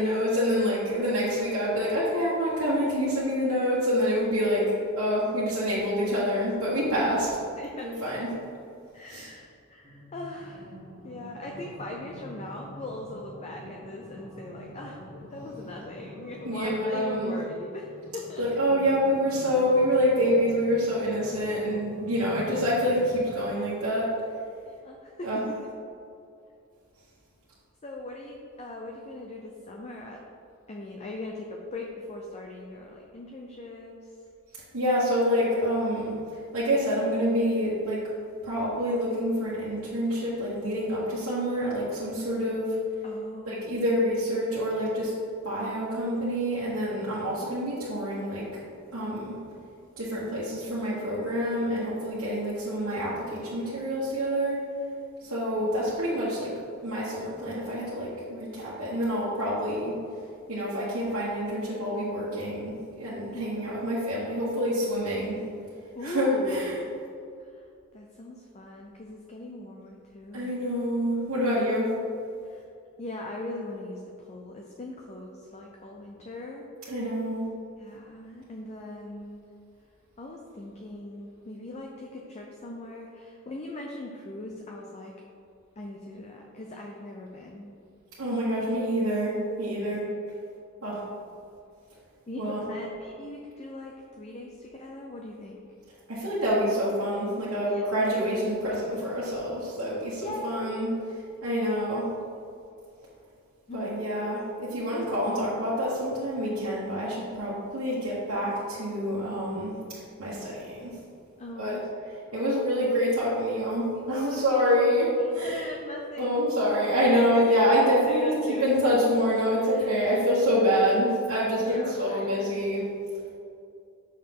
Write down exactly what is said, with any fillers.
notes, and then like the next week I'd be like, okay, I'm not coming, can you send me the notes? And then it would be like, oh, we just enabled each other, but we passed, and fine. Uh, yeah, I think five years from now, we'll also look back at this and say like, ah, that was nothing. Why yeah, were um, you worried? Like, oh yeah, we were so, we were like babies, we were so innocent, and you know, it just, I feel like it keeps going like that. Um, so what are you, uh, what are you gonna do this summer? I mean, are you gonna take a break before starting your like internships? Yeah, so like, um, like I said, I'm gonna be like probably looking for an internship like leading up to summer, like some sort of oh. like either research or like just bio company, and then I'm also gonna be touring like um different places for my program and hopefully getting like some of my application materials together. So that's pretty much like my summer plan if I had to like recap it. And then I'll probably, you know, if I can't find an internship, I'll be working and hanging out with my family, hopefully swimming. That sounds fun because it's getting warmer too. I know. What about you? Yeah, I really want to use the pool. It's been closed like all winter. I know. Yeah, and then I was thinking maybe like take a trip somewhere. When you mentioned cruise, I was like, I need to do that because I've never been. Oh my gosh, me either. Me either. Oh. We need well, to plan. Maybe we could do like three days together. What do you think? I feel like that would be so fun. Like a yeah. graduation present for ourselves. That would be so fun. I know. But yeah, if you want to call and talk about that sometime, we can. But I should probably get back to um, my studying. Um, but it was really great talking to you. I'm sorry. Oh, I'm sorry. I know. Yeah, I definitely just keep in touch more. No, it's okay. I feel so bad. I've just been so busy.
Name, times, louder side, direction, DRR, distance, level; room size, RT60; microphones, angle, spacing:
voice 1, 0.0-4.6 5.0-7.4 7.8-8.3 9.1-9.3 16.4-17.3 18.4-24.0 25.2-25.4 34.7-38.0 38.4-42.7 43.5-45.1 45.4-48.4 48.9-49.3 50.0-54.6 55.2-56.5 56.8-59.9 60.5-65.4 66.0-66.8 70.3-71.9 76.9-77.4 88.2-90.0 90.8-91.0 92.3-92.6 96.1-100.9 101.4-102.1 103.7-109.7 110.2-110.9 111.5-111.7 112.3-115.6 116.2-118.3 118.6-122.8, equal, 70° right, -10 dB, 1.4 m, -27 dB
voice 2, 7.6-8.0 8.9-10.7 11.0-18.4 24.6-25.3 27.8-30.2 30.7-34.2 43.0-43.8 55.6-55.8 63.3-63.9 65.9-66.9 67.4-67.7 67.9-70.5 72.4-72.6 73.0-76.7 77.8-79.4 80.2-85.1 85.8-87.7 89.8-90.1 92.3-95.6 97.7-97.8 100.2-100.8 103.7-103.9 111.4-111.9 112.3-112.6 113.9-114.4 114.8-114.9 115.4-116.5 117.1-117.8 118.1-118.7 119.7-120.0 121.6-122.5, left 2 dB, 30° left, 0 dB, 0.5 m, -40 dB
sound 1, 9.8-23.7, equal, 15° right, 1.7 m, -46 dB
6.2 x 6.0 x 3.8 m, 2.5 s
head